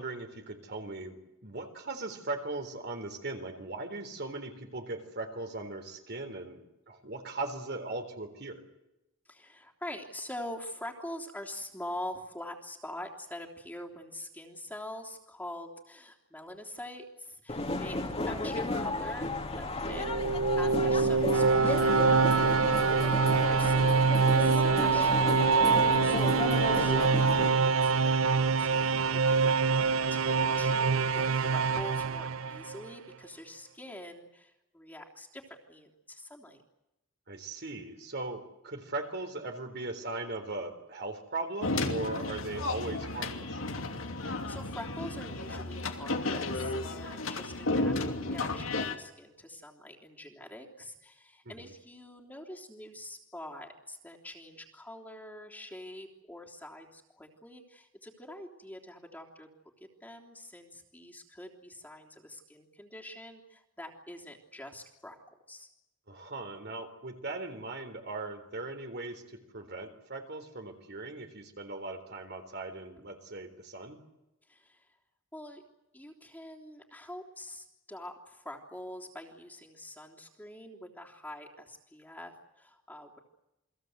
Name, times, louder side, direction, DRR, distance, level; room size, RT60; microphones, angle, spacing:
voice 1, 0.0-8.6 22.4-22.7 37.3-43.6 51.5-51.7 66.1-74.0, right 2 dB, 55° right, 5 dB, 3.8 m, -39 dB
voice 2, 9.2-18.0 18.2-22.4 22.7-36.6 44.0-59.5 59.8-65.2 65.5-65.7 74.4-74.9 75.3-75.6 75.9-83.2, left 1 dB, 10° left, 0 dB, 3.4 m, -45 dB
sound 1, 17.5-27.5, left 2 dB, 30° left, 2.8 m, -33 dB
sound 2, 19.8-32.9, right 4 dB, 85° right, 0.9 m, -25 dB
sound 3, 41.6-49.0, left 2 dB, 80° left, 2.8 m, -33 dB
29.5 x 21.0 x 8.1 m, 0.94 s
head